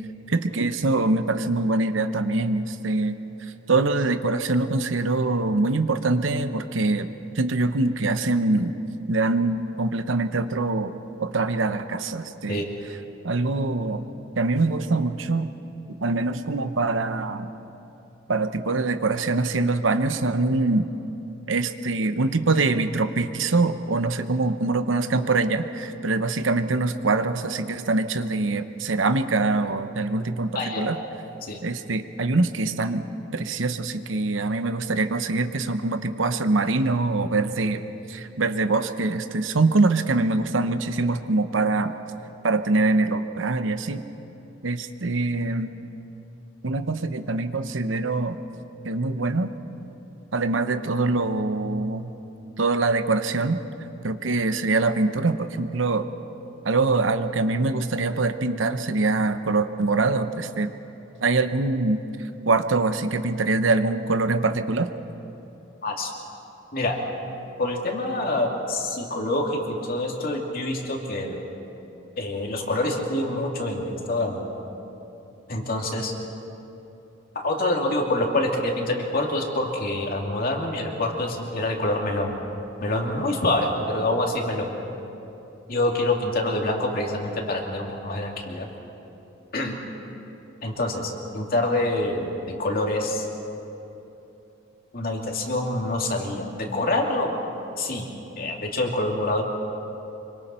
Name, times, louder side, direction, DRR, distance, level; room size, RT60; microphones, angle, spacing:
voice 1, 0.3-3.2 3.7-7.1 7.3-8.7 9.1-10.9 11.2-12.6 13.2-14.1 14.4-15.5 16.0-17.5 18.3-20.9 21.5-31.0 31.6-33.0 33.3-37.8 38.1-41.9 42.4-44.0 44.6-45.7 46.6-48.4 48.8-49.5 50.3-52.1 52.6-53.6 54.0-56.0 56.6-60.7 61.2-62.0 62.4-64.9, right 3 dB, 75° right, 10 dB, 0.9 m, -24 dB
voice 2, 30.5-30.9 31.4-31.6 65.8-66.1 66.7-67.0 67.6-71.4 72.2-74.5 75.5-76.1 77.3-82.4 82.8-84.7 85.7-88.7 89.5-89.8 90.6-93.3 94.9-97.3 97.8-99.4, left 1 dB, 50° left, 1 dB, 2.5 m, -26 dB
26.0 x 24.5 x 4.4 m, 2.9 s
head